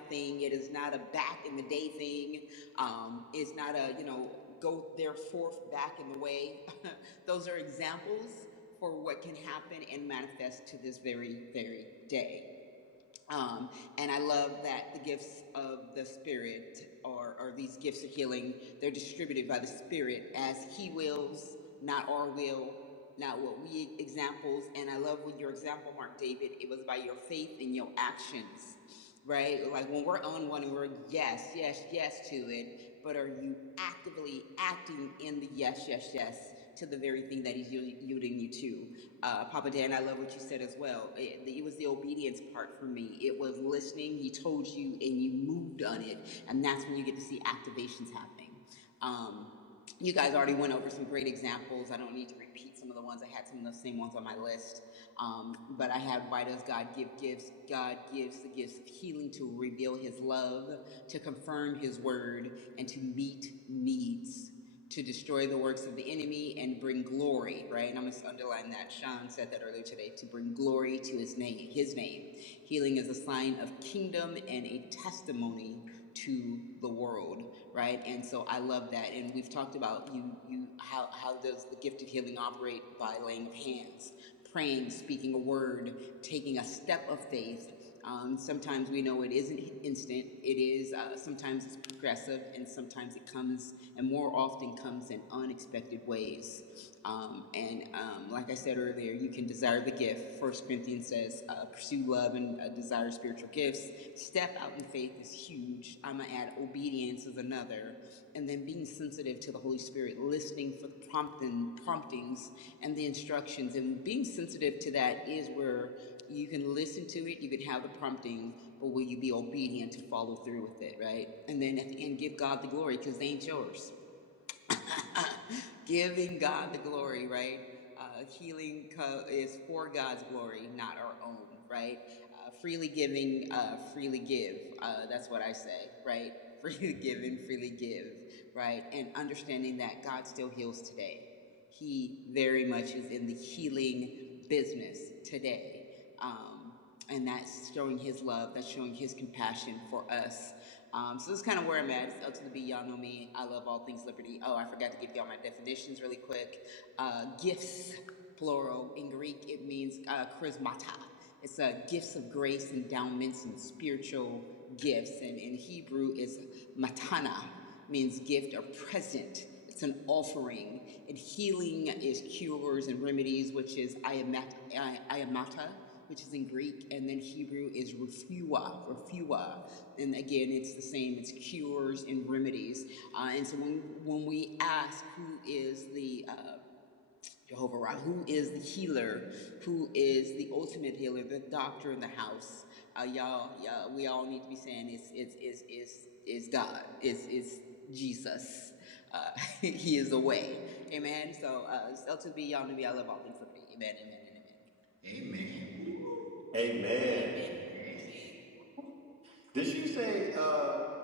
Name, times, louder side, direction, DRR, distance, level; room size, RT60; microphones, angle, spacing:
voice 1, 0.0-8.4 8.8-12.4 13.3-21.4 21.8-22.8 23.2-28.6 28.9-36.4 36.8-49.5 50.0-64.5 64.9-77.5 77.7-87.6 88.0-123.9 124.5-127.6 128.0-136.3 136.6-141.2 141.7-144.1 144.5-145.8 146.2-146.8 147.1-158.0 158.4-161.1 161.4-167.5 167.9-175.8 176.1-186.6 187.2-196.0 196.3-197.6 197.8-204.5, left 6 dB, 70° left, 12 dB, 0.4 m, -37 dB
voice 2, 205.0-206.3 207.5-208.2, equal, 65° right, 0 dB, 1.7 m, -42 dB
voice 3, 206.5-207.5 208.0-208.9 209.2-210.8, equal, 30° right, -1 dB, 1.3 m, -34 dB
9.1 x 7.0 x 8.8 m, 2.6 s
head